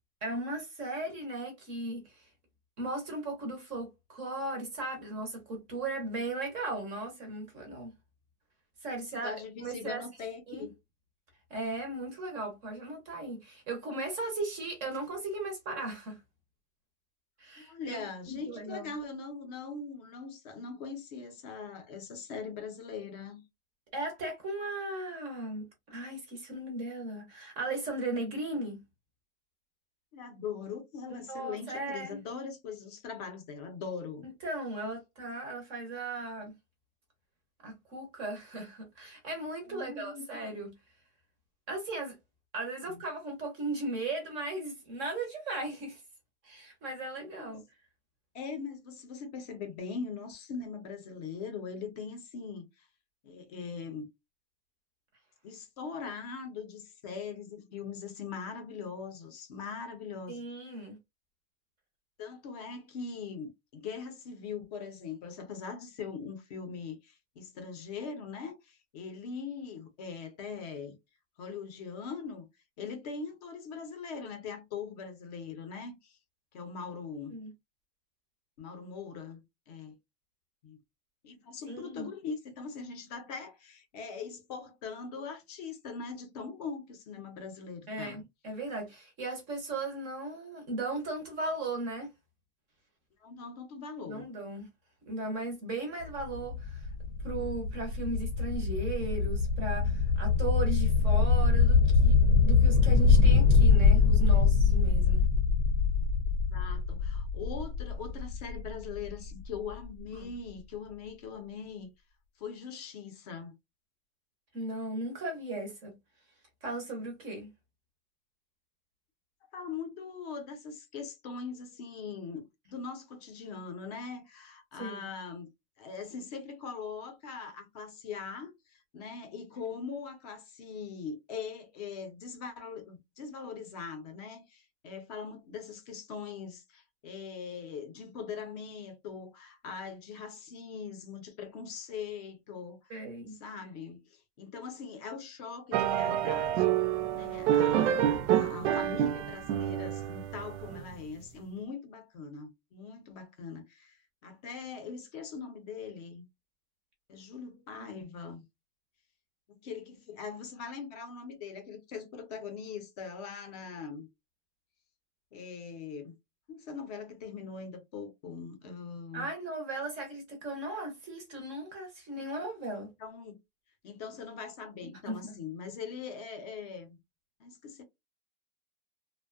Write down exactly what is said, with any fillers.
É uma série, né, que mostra um pouco do folclore, sabe? Da nossa cultura, é bem legal. Nossa, é muito legal. Sério, se a- Cidade eu comecei Invisível a não tem assistir. aqui. É muito legal, pode anotar aí. Eu começo a assistir, eu não consegui mais parar. É Olha, muito gente, que legal. legal. Eu não, não, não, sa- não conhecia essa, essa série brasileira. É até com a. Ai, esqueci o nome dela. A Alessandra Negrini. Eu adoro, ela é uma Nossa, excelente atriz, é. adoro as coisas, os trabalhos dela, adoro. Então, ela tá. Ela faz a. A Cuca. É muito legal, Hum, sério. Assim, às, às vezes eu ficava com um pouquinho de medo, mas nada demais. Mas é legal. É, mas você- se você perceber bem, o nosso cinema brasileiro, ele tem assim, é, é, estourado de séries e filmes assim maravilhosos, maravilhosos. Sim. Tanto é que Guerra Civil, por exemplo, esse, apesar de ser um, um filme estrangeiro, né? Ele é até hollywoodiano, ele tem atores brasileiros, né? Tem ator brasileiro, né? Que é o Mauro, Sim. Mauro Moura, é, e faz o Sim. protagonista. Então, assim, a gente está até é, exportando artista, né? De tão bom que o cinema brasileiro tá. É, é verdade. E as pessoas não dão tanto valor, né? Não dá tanto valor. Não dão. Dá mais, bem mais valor pro, pra filmes estrangeiros, pra atores de fora do que, do que os que a gente tem aqui, né? Os nossos mesmo. Exato. Outra, outra série brasileira assim, que eu amei, que eu amei, que eu amei, foi Justiça. Não, nunca vi essa. Fala sobre o quê? Fala muito dessas questões assim do nosso cotidiano, né? Sei. Ah, é, assim, sempre coloca a classe A, né? E como a classe é, é desvalo- desvalorizada, né? É, fala muito dessas questões é, de empoderamento, ah, de racismo, de preconceito, Sei. sabe? Então, assim, é o choque de realidade, né? A, a, a família brasileira, assim, tal como ela é, assim, é muito bacana, muito bacana. Até, eu esqueço o nome dele, é Júlio Paiva, aquele que, fe- ah, você vai lembrar o nome dele, aquele que fez o protagonista lá na, é, essa novela que terminou ainda há pouco, ah, Ai, novela, você acredita que eu não assisto? Nunca assisti nenhuma novela. então, então você não vai saber, então, assim, mas ele é, é, ah, esqueci,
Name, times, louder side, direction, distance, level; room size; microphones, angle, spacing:
voice 1, 0.2-2.3 2.8-7.9 8.8-9.3 9.6-10.0 10.5-10.6 11.5-16.2 17.4-18.9 23.9-28.8 31.1-32.2 34.4-36.5 37.6-40.7 41.7-42.2 42.5-46.0 46.4-47.6 60.3-61.0 77.3-77.5 81.7-82.1 87.9-92.1 94.0-94.7 95.1-96.9 97.2-105.3 110.1-110.3 114.5-116.0 116.6-117.5 124.8-125.0 142.9-143.4 169.1-172.9 175.1-175.4, right 2 dB, 20° right, 0.5 m, -37 dB
voice 2, 8.9-10.7 17.6-23.4 30.1-34.3 39.6-40.5 42.8-43.0 47.2-47.6 48.3-52.9 53.2-54.1 55.4-60.4 62.2-71.0 71.4-72.5 72.8-76.2 76.5-77.4 78.6-80.0 80.6-80.8 81.2-88.2 93.2-94.3 106.5-111.9 112.4-113.5 119.5-125.5 125.8-143.0 143.3-146.7 147.1-156.2 157.1-158.4 159.5-164.1 165.3-166.2 166.5-169.3 173.0-173.4 173.8-177.0 177.4-177.8, left 5 dB, 35° left, 0.5 m, -41 dB
sound 1, 96.0-109.7, left 4 dB, 85° left, 0.7 m, -24 dB
sound 2, 145.7-151.0, right 11 dB, 80° right, 0.5 m, -28 dB
2.6 x 2.1 x 2.3 m
supercardioid pair, 170°, 34 cm